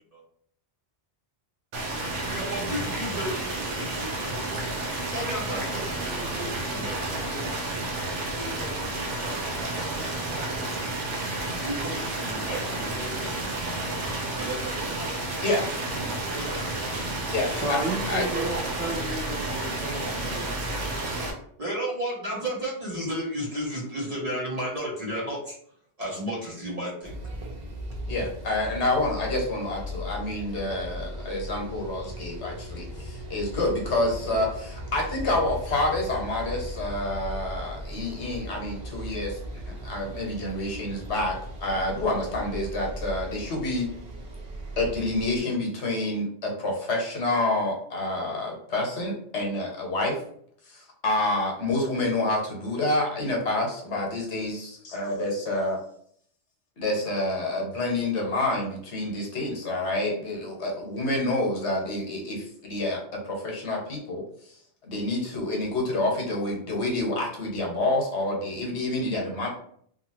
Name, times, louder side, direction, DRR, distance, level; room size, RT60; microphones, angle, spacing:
sound 1, 1.7-21.3, right 2 dB, 85° right, 1.0 m, -31 dB
voice 1, 2.2-4.6 5.1-7.6 8.3-10.8 11.6-14.0 14.3-15.4 16.3-16.6 16.9-17.6 18.3-18.4 21.6-25.6 26.0-27.2, equal, 35° right, -5 dB, 0.9 m, -34 dB
voice 2, 17.3-20.6, right 2 dB, 15° right, -4 dB, 0.3 m, -33 dB
airport ambient sound, 27.0-45.4, equal, 60° right, 0.8 m, -38 dB
voice 3, 28.1-39.4 39.8-43.9 44.8-50.2 50.7-55.8 56.8-64.2 64.8-69.5, left 2 dB, 75° left, -1 dB, 1.1 m, -28 dB
2.7 x 2.5 x 2.8 m, 0.64 s
omnidirectional pair, 1.2 m